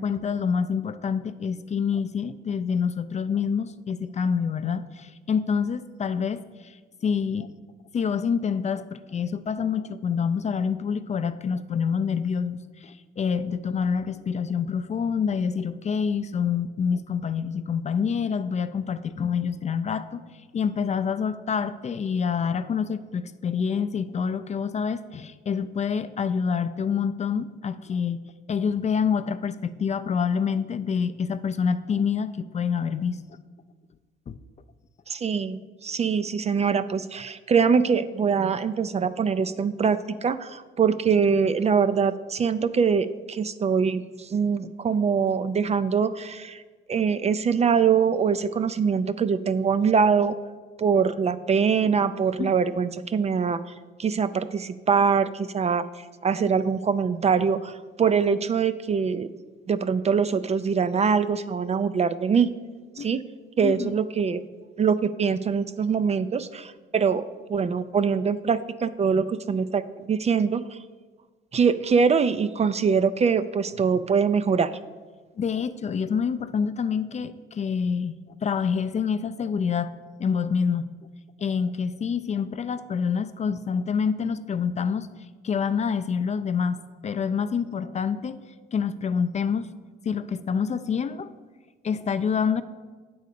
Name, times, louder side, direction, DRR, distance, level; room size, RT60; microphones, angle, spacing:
voice 1, 0.0-7.5 7.9-20.2 20.5-28.2 28.5-33.2 34.3-34.4 52.4-52.5 63.0-63.1 63.6-63.9 75.4-79.9 80.2-80.9 81.4-85.1 85.4-88.4 88.7-89.7 90.1-91.3 91.8-92.6, left 6 dB, 35° left, 12 dB, 0.4 m, -27 dB
voice 2, 35.1-46.6 46.9-50.3 50.8-53.6 54.0-55.8 56.2-59.3 59.7-62.5 63.0-63.2 63.6-64.4 64.8-67.2 67.5-70.8 71.5-74.7, right 6 dB, 35° right, 12 dB, 0.3 m, -23 dB
8.2 x 3.9 x 6.6 m, 1.4 s
cardioid pair, 90°, 20 cm